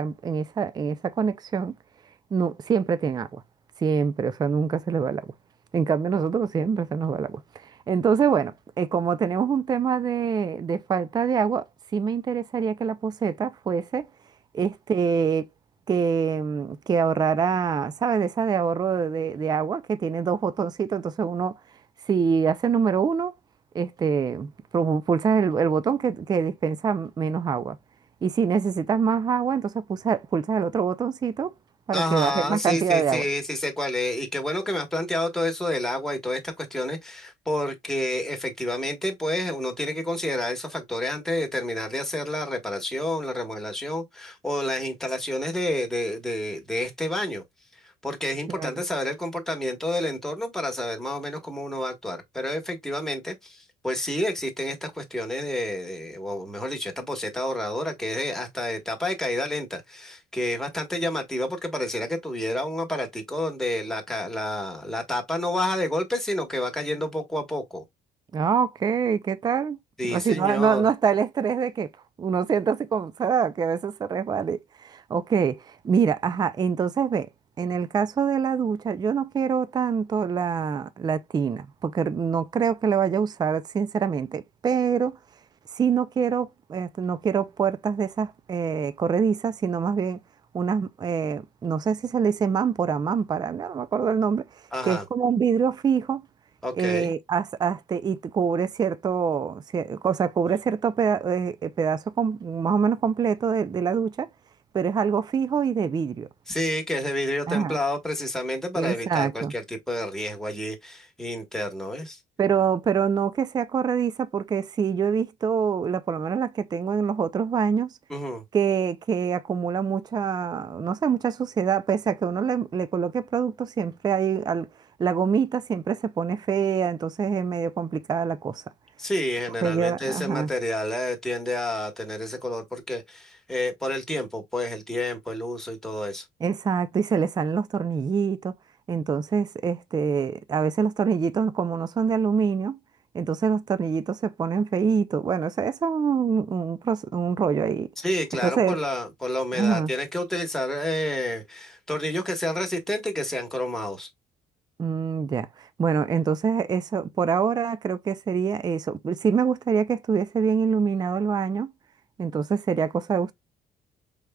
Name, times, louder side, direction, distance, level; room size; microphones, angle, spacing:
voice 1, 0.0-1.7 2.3-3.4 3.8-5.3 5.7-11.6 11.9-14.1 14.5-15.5 15.9-21.6 22.1-23.3 23.7-27.8 28.2-31.5 31.9-33.3 48.5-48.7 68.3-69.8 70.1-71.9 72.2-77.3 77.6-85.2 85.7-90.2 90.5-94.4 94.8-96.2 96.8-104.3 104.7-106.3 107.5-107.8 108.7-109.5 112.4-117.9 118.5-124.7 125.0-128.6 129.6-130.5 136.4-138.5 138.9-142.8 143.1-147.9 148.4-148.8 149.5-149.9 154.8-161.7 162.2-163.3, right 6 dB, 25° right, 0.4 m, -25 dB
voice 2, 31.9-47.4 47.8-67.8 70.0-70.9 94.7-95.0 96.6-97.1 106.5-112.2 118.1-118.4 129.0-136.2 148.0-154.1, left 1 dB, 5° left, 1.2 m, -29 dB
4.7 x 3.5 x 2.2 m
cardioid pair, 110°, 17 cm